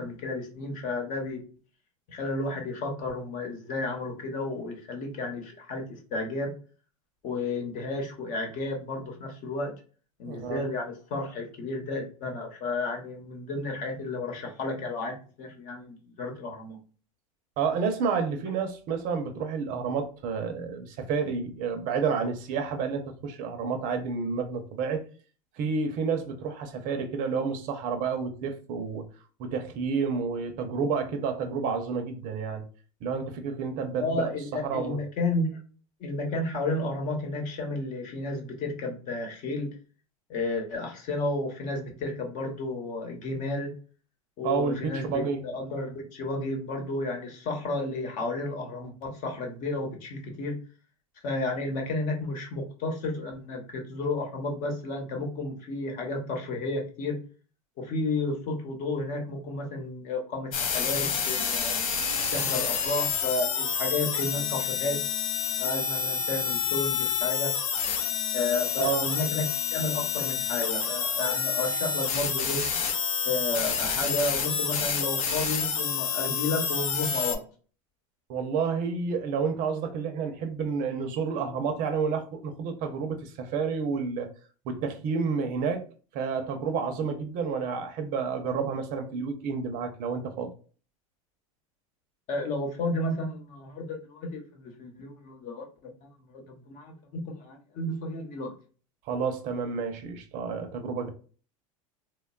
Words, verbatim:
من كده بسنين، فده بي يخلّي الواحد يفكّر هُم إزاي عملوا كده، ويخلّيك يعني في حالة استعجاب واندهاش وإعجاب برضه في نفس الوقت، إن أها. إزاي يعني الصرح الكبير ده اتبنى، فيعني من ضمن الحاجات اللي بارشّحها لك يعني لو عايز تسافر يعني زيارة الأهرامات. آه، أنا أسمع اللي في ناس مثلًا بتروح الأهرامات آه، سفاري آه، بعيدًا عن السياحة بقى اللي أنت تخش الأهرامات عادي من المبنى الطبيعي، في في ناس بتروحها سفاري كده اللي هو من الصحرا بقى وتلف و وتخييم وتجربة أكيد تجربة عظيمة جدًا يعني، اللي هو أنت فكرة إن أنت تبات بات آه، في الم الصحرا و المكان المكان حوالين الأهرامات هناك شامل في ناس بتركب خيل، آآ، أحصنة، وفي ناس بتركب برضه جمال، آه، وفي والbeach ناس buggy. بتأجر بيتش باجي برضه، يعني الصحرا اللي حوالين الأهرامات صحرا كبيرة وبتشيل كتير، فيعني المكان هناك مش مقتصر إنك تزور الأهرامات بس، لأ أنت ممكن في حاجات ترفيهية كتير، وفي صوت وضوء هناك، ممكن مثلًا إقامة حفلات، آآ، تحضر أفراح، فالحاجات هناك كافيهات، عايز مثلًا تعمل shopping في حاجة، آآ، آه. فهناك هناك بتعمل أكتر من حاجة، فيعني أرشح لك برضه إيه، آآ، حاجة ممكن مثلًا لو فاضي ممكن أجي لك ونروح مع بعض. والله لو انت قصدك اللي احنا نحب ن- نزور الاهرامات يعني وناخد ناخد تجربه السفاري وال- والتخييم هناك، فتجربه عظيمه جدا وانا احب اجربها مثلا في الويك اند معاك لو انت فاضي. آآ لو فاضي مثلًا النهارده دلوقتي في ال في اليوم العطلة بتاعنا النهارده الجمعة، فممكن يعني ألبس وأجي لك دلوقتي. خلاص تمام ماشي قشطة، تجربه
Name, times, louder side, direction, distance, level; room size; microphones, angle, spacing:
voice 1, 0.0-1.4 2.1-6.5 7.2-9.7 10.2-16.8 34.0-35.6 36.0-39.7 40.3-43.7 44.4-50.6 51.2-57.2 57.8-61.7 62.3-65.0 65.6-67.5 68.3-72.6 73.2-77.4 92.3-98.5, left 2 dB, 50° left, 0.9 m, -32 dB
voice 2, 10.3-10.6 17.6-25.0 25.6-29.1 29.4-32.6 33.0-34.3 34.6-35.0 44.4-45.4 68.8-69.1 78.3-84.3 84.7-85.9 86.1-90.5 99.1-101.1, right 5 dB, 50° right, 0.6 m, -30 dB
sound 1, 60.5-77.3, left 6 dB, 80° left, 0.6 m, -28 dB
3.1 x 2.2 x 2.3 m
supercardioid pair, 105°, 18 cm